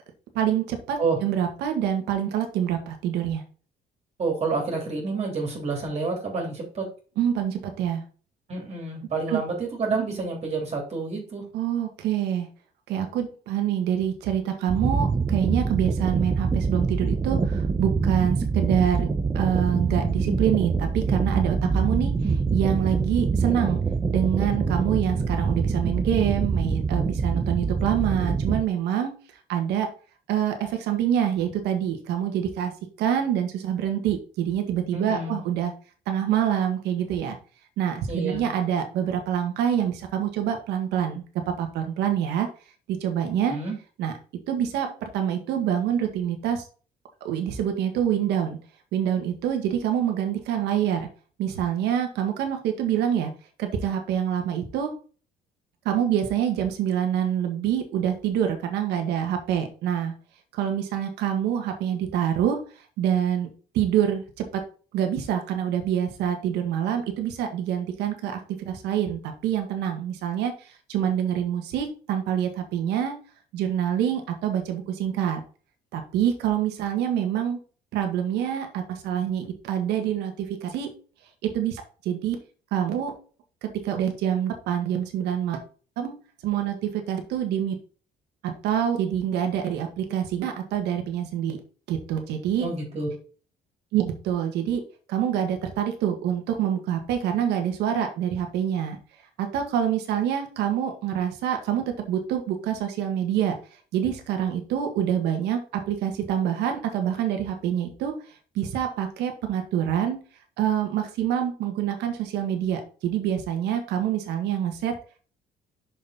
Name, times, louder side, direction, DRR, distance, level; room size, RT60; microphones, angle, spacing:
voice 1, 0.3-3.4 7.2-8.0 9.3-9.4 10.0-10.1 11.5-12.5 12.9-23.8 24.1-29.1 29.5-29.9 30.3-32.7 33.0-35.7 36.1-37.4 37.8-42.5 42.9-43.6 44.0-44.1 44.5-46.7 47.2-48.6 48.9-51.1 51.4-53.3 53.6-54.9 55.8-60.1 60.5-62.6 63.0-63.5 63.7-64.4 64.9-73.1 73.5-75.4 75.9-77.6 77.9-80.9 81.4-82.4 82.7-83.1 83.6-85.6 86.0-86.1 86.4-87.7 88.4-91.6 91.9-92.7 93.9-94.8 95.1-99.0 99.4-103.5 103.9-110.2 110.6-114.9, right 9 dB, 85° right, 5 dB, 1.7 m, -26 dB
voice 2, 4.2-6.8 8.5-11.4 34.9-35.4 38.1-38.5 43.3-43.7 92.6-93.1, right 4 dB, 40° right, 0 dB, 2.9 m, -29 dB
sound 1, 14.7-28.6, right 4 dB, 20° right, 0.7 m, -25 dB
6.4 x 5.8 x 4.0 m, 0.38 s
cardioid pair, 110°, 17 cm